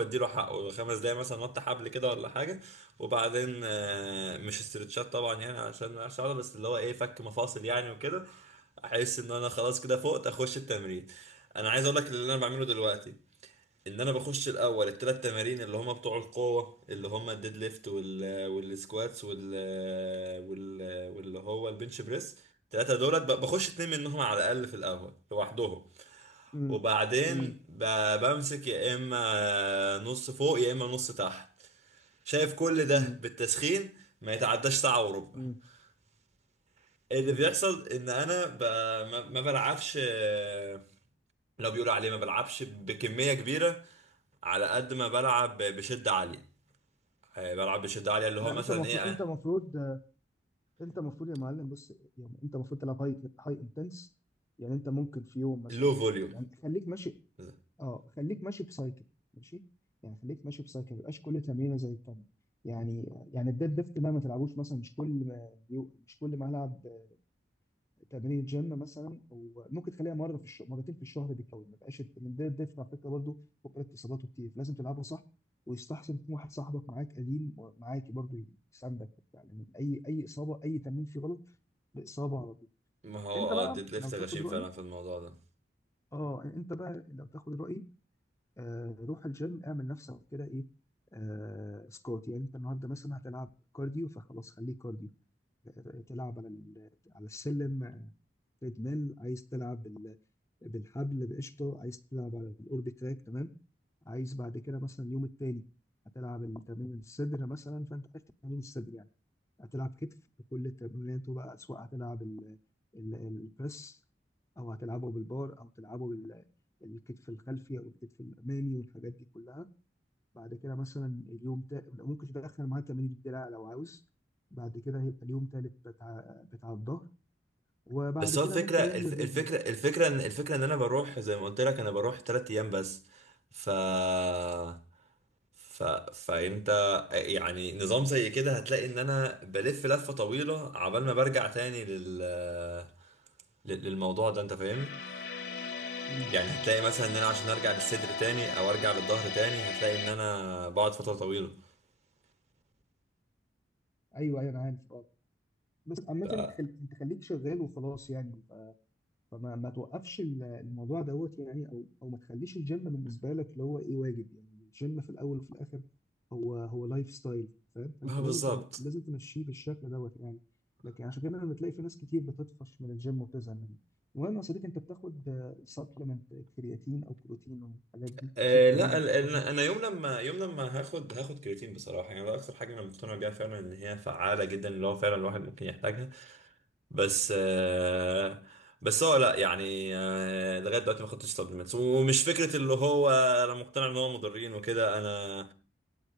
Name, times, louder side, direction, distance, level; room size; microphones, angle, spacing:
voice 1, 0.0-13.1 13.9-22.3 22.7-26.4 26.7-31.5 32.3-35.3 37.1-40.8 41.6-43.9 44.4-46.4 47.3-49.1 55.7-56.3 83.0-85.3 128.2-133.2 133.5-134.8 135.8-142.9 143.6-144.9 146.3-151.6 156.2-156.5 168.0-168.6 178.4-186.4 186.9-195.5, right 2 dB, 40° right, 1.1 m, -31 dB
voice 2, 48.4-50.0 50.8-54.1 54.6-57.1 57.8-58.9 59.4-59.6 60.0-62.2 62.6-67.1 68.1-73.4 73.6-75.2 75.7-79.1 79.3-81.4 81.9-82.5 83.3-84.7 86.1-87.8 88.6-90.6 91.1-95.1 95.8-98.1 98.6-100.2 100.6-103.5 104.1-105.6 106.1-108.1 108.4-109.0 109.6-110.1 110.5-112.6 112.9-114.0 114.6-116.4 116.8-117.9 118.2-119.7 120.3-124.0 124.5-127.0 127.9-129.5 146.1-146.3 154.1-155.0 155.9-158.7 159.3-165.8 166.3-167.5 167.7-170.4 170.8-173.8 174.1-178.3 178.7-179.0 179.3-179.4, left 1 dB, 15° left, 0.7 m, -38 dB
sound 1, 144.7-150.1, left 5 dB, 65° left, 1.3 m, -36 dB
16.5 x 8.9 x 5.2 m
head